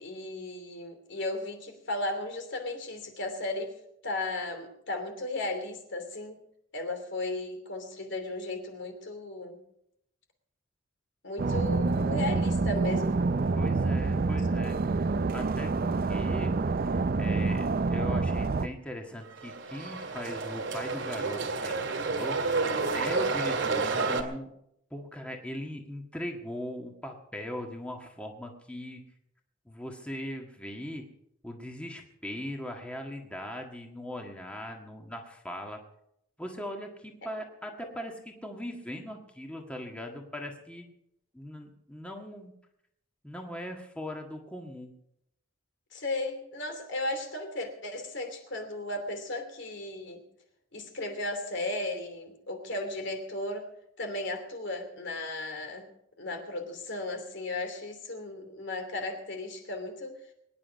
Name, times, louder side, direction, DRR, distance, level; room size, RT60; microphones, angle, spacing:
voice 1, 0.0-3.7 4.0-6.4 6.7-9.6 11.2-13.2 37.2-37.3 45.9-50.2 50.7-53.6 54.0-55.9 56.2-60.2, left 2 dB, 65° left, 5 dB, 2.9 m, -35 dB
sound 1, 11.4-18.7, right 3 dB, 50° right, 0.5 m, -27 dB
voice 2, 13.5-16.5 16.8-22.6 22.9-24.5 24.9-29.0 29.6-31.1 31.4-35.8 36.4-40.9 41.3-42.5 43.2-44.9, left 1 dB, 5° left, 2 dB, 1.6 m, -40 dB
sound 2, 19.2-24.2, right 3 dB, 70° right, 2.1 m, -30 dB
23.0 x 10.0 x 5.2 m, 0.77 s
head